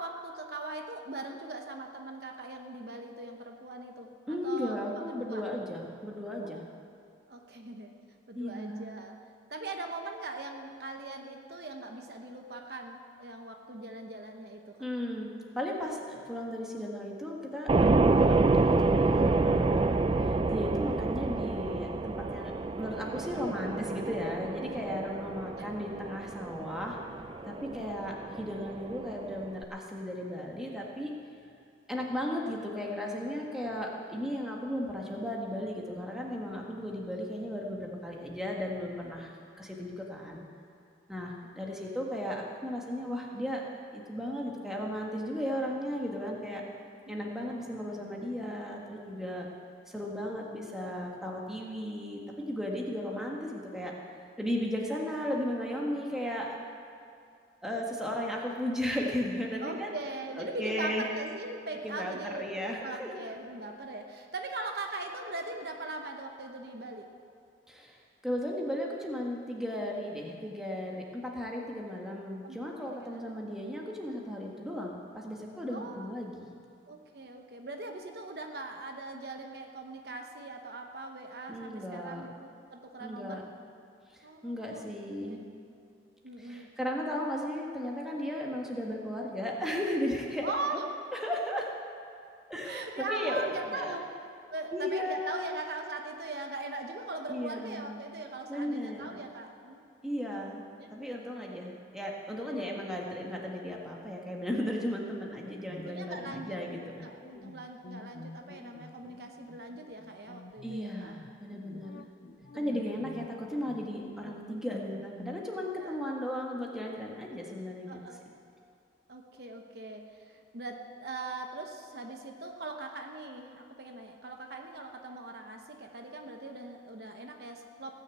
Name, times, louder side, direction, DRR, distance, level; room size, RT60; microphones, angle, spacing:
voice 1, 0.0-5.4 6.4-6.6 7.3-7.9 8.3-9.2 9.5-14.9 25.0-25.3 25.5-25.7 27.6-27.9 41.7-42.0 47.1-47.2 59.6-62.5 62.8-67.1 72.4-72.6 72.9-73.4 75.7-76.1 76.9-83.4 84.2-84.9 85.2-85.4 86.2-86.7 90.4-90.9 92.6-94.1 94.5-99.8 100.7-101.0 105.8-106.6 107.0-111.2 111.7-112.1 112.5-113.3 115.8-116.1 117.9-118.2 119.1-128.0, right 2 dB, 55° right, 3 dB, 0.9 m, -40 dB
voice 2, 4.3-6.7 8.3-8.9 14.8-27.0 27.4-31.1 31.9-40.4 41.1-43.7 43.9-46.6 47.1-49.5 49.8-53.9 54.4-56.6 57.6-60.0 60.4-61.1 61.8-63.2 67.7-68.0 68.2-76.5 81.5-82.3 83.0-83.4 84.1-85.4 86.4-90.5 91.1-91.7 92.5-94.0 94.7-95.5 97.3-98.0 98.5-99.2 100.0-100.6 100.9-106.8 110.6-112.0 112.5-118.0, left 1 dB, 5° right, -2 dB, 1.5 m, -35 dB
sound 1, 17.7-29.6, right 3 dB, 25° right, 0.3 m, -28 dB
sound 2, 105.7-115.4, left 2 dB, 50° left, 0.5 m, -49 dB
17.5 x 6.6 x 8.3 m, 2.4 s
head